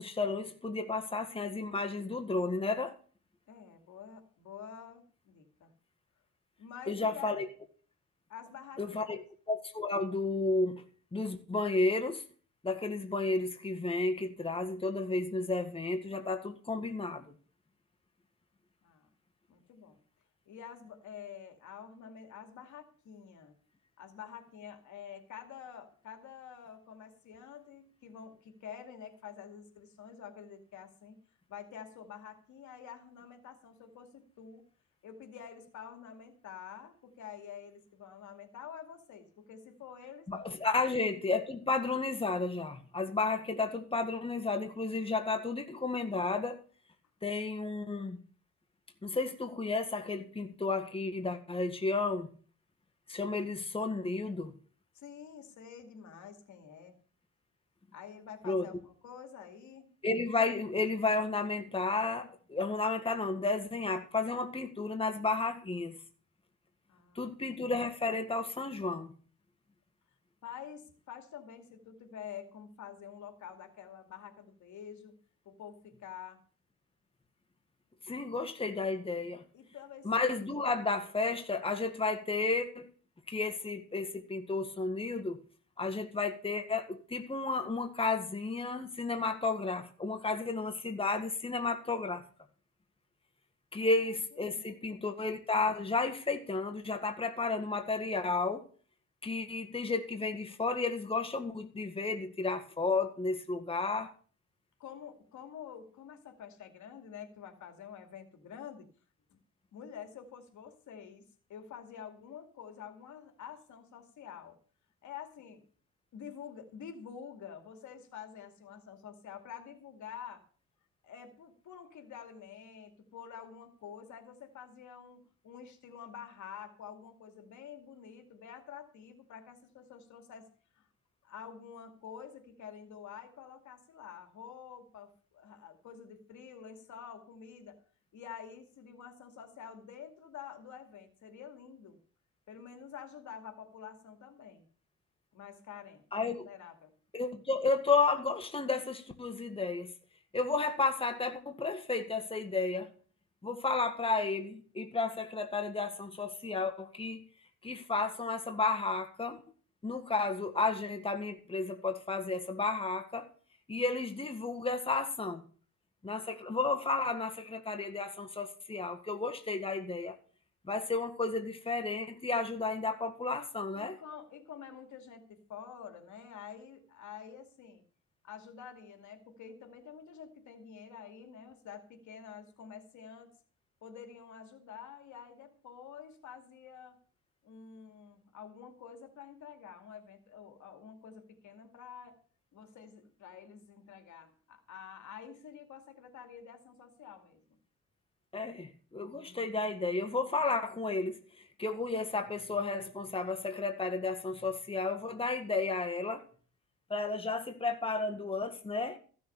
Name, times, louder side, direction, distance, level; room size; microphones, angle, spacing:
voice 1, 0.0-2.9 6.9-7.5 8.8-9.2 9.5-10.8 11.1-12.2 12.6-17.2 40.3-46.6 47.2-48.2 49.0-52.3 53.1-54.5 58.4-58.7 60.0-66.0 67.2-69.1 78.0-79.4 80.1-82.9 83.3-85.4 85.8-92.2 93.7-98.6 99.2-104.1 146.1-146.5 147.1-149.9 150.3-152.9 153.4-157.3 157.6-159.4 159.8-163.3 163.7-165.4 166.0-170.2 170.7-174.0 198.3-201.2 201.6-206.2 206.9-209.0, left 3 dB, 20° left, 1.7 m, -32 dB
voice 2, 3.5-5.7 6.6-7.3 8.3-9.2 18.8-19.1 19.5-20.0 20.5-23.5 24.0-31.2 31.5-34.7 35.0-40.3 40.6-40.8 54.9-56.9 57.9-59.9 66.9-67.4 70.4-75.2 75.4-76.4 79.5-80.1 93.8-93.9 94.4-95.0 104.8-108.9 109.7-111.2 111.5-114.6 115.0-115.7 116.1-120.4 121.0-130.5 130.8-130.9 131.2-137.8 138.1-142.0 142.5-144.7 145.3-146.0 146.4-146.9 173.7-177.8 178.2-183.3 183.8-187.0 187.4-192.2 192.5-197.6, left 8 dB, 75° left, 2.5 m, -48 dB
15.0 x 7.0 x 7.0 m
cardioid pair, 90°, 30 cm